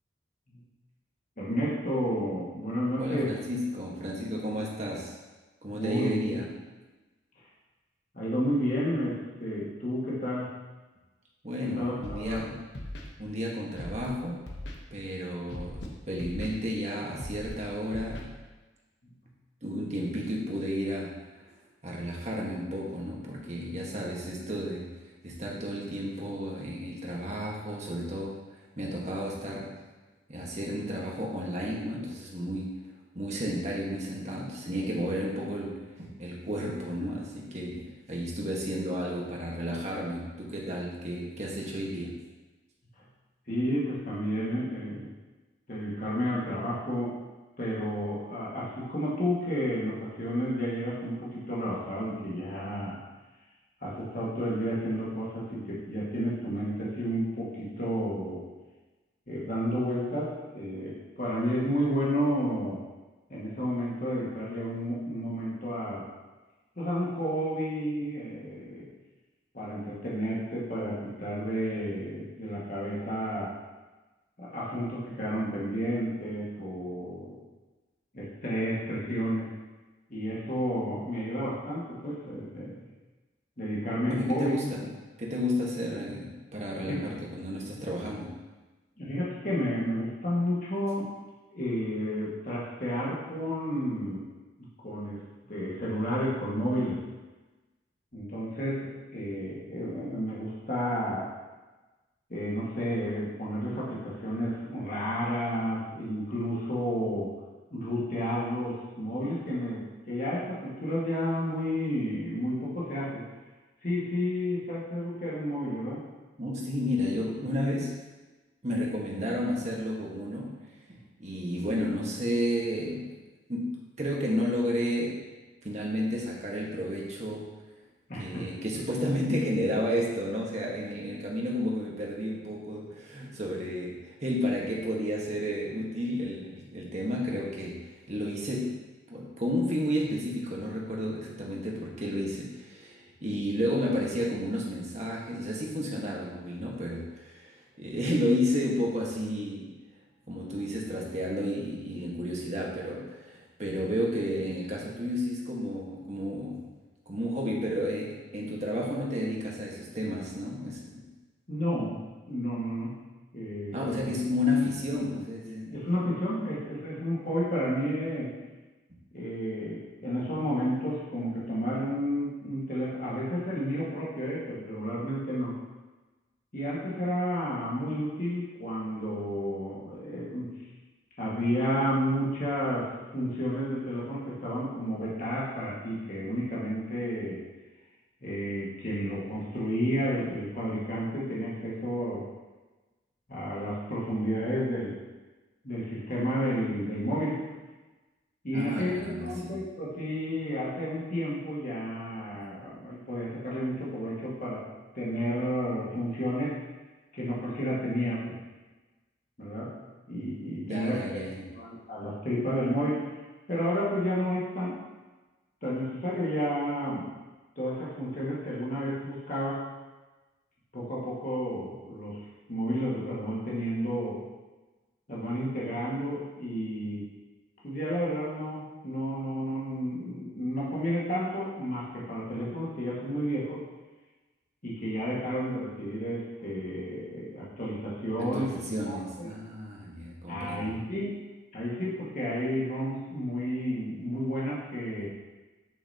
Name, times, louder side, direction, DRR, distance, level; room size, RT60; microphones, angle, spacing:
voice 1, 1.4-3.3 5.7-6.5 8.1-10.6 11.8-12.4 43.5-45.1 45.7-47.2 47.6-53.0 53.8-58.4 59.3-62.8 63.3-66.0 66.8-68.9 69.5-73.5 74.4-77.4 78.1-79.5 80.1-82.9 83.6-84.5 86.9-87.1 89.0-91.1 91.5-94.2 94.8-95.2 95.5-97.0 98.1-101.3 102.3-107.3 107.7-113.2 113.8-116.0 128.1-128.5 133.2-133.3 161.5-162.0 162.3-163.0 163.3-164.1 165.7-168.3 169.1-175.6 176.5-180.6 181.2-187.4 188.2-192.2 193.3-195.0 195.6-197.4 198.4-204.7 204.9-206.6 207.1-208.4 209.4-211.2 211.5-213.1 213.5-214.8 215.6-217.1 217.6-219.6 220.7-222.2 222.5-224.2 225.1-227.0 227.6-233.6 234.6-238.5 238.9-239.3 240.3-241.1 241.5-245.1, equal, 45° left, -7 dB, 1.8 m, -31 dB
voice 2, 3.0-5.1 5.6-6.4 11.4-12.5 13.2-14.4 14.9-18.3 19.6-21.1 21.4-21.5 21.8-29.7 30.3-32.8 33.1-42.1 84.1-84.9 85.2-88.3 116.4-118.0 118.6-120.5 120.9-123.1 123.5-125.2 125.6-127.5 128.1-138.7 139.1-149.7 150.3-156.6 157.1-161.0 163.7-166.0 198.5-199.6 202.3-202.4 210.6-211.4 238.2-240.7, equal, 40° right, -2 dB, 1.4 m, -32 dB
Scratching (performance technique), 12.0-12.4 12.7-13.1 13.8-14.1 14.5-14.8 15.5-15.9 16.2-16.5 17.2-17.5 17.9-18.2, left 1 dB, 75° left, 1.0 m, -39 dB
8.7 x 7.0 x 2.9 m, 1.2 s
head